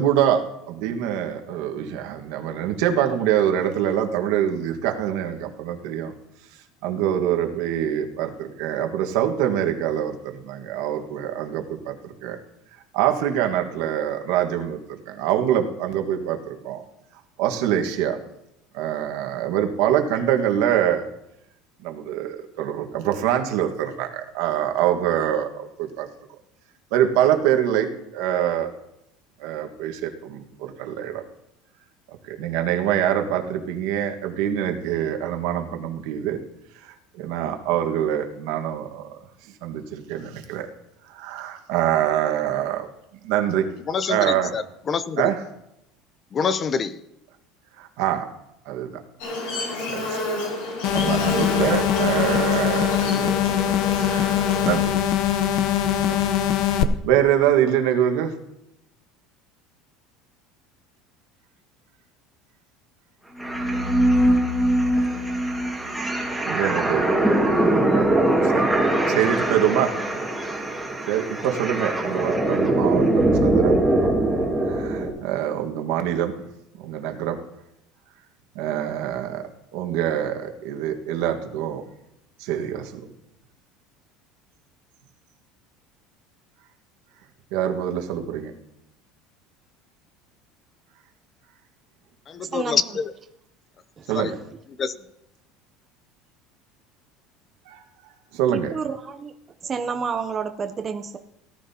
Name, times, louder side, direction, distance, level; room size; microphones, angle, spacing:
voice 1, 0.0-6.1 6.8-12.4 12.9-16.8 17.4-18.2 18.7-21.0 21.8-26.1 26.9-28.7 29.4-31.2 32.1-36.4 36.8-39.1 39.4-40.7 41.1-42.9 43.2-43.6 44.1-44.5 45.2-45.4 47.8-48.3 48.6-49.0 49.8-50.2 50.9-53.3 53.7-54.9 56.1-56.2 57.0-58.3 66.4-68.1 68.4-68.7 69.1-70.0 71.1-73.8 74.6-76.3 76.8-77.4 78.5-79.4 79.7-81.8 82.4-83.0 87.5-88.5 94.1-94.3 97.7-98.7, right 10 dB, 70° right, 1.4 m, -25 dB
voice 2, 43.9-45.3 46.3-47.0 50.0-50.1 92.3-93.1 94.1-94.3 94.8-94.9, left 6 dB, 25° left, 0.5 m, -26 dB
Buzz, 49.2-54.8, left 1 dB, 90° left, 5.4 m, -29 dB
sound 1, 50.8-56.8, left 10 dB, 55° left, 0.8 m, -22 dB
sound 2, 63.4-75.1, right 1 dB, ahead, 1.8 m, -22 dB
voice 3, 98.7-99.3 99.6-101.2, right 6 dB, 20° right, 0.6 m, -29 dB
18.0 x 12.0 x 2.8 m
cardioid pair, 165°, 0 cm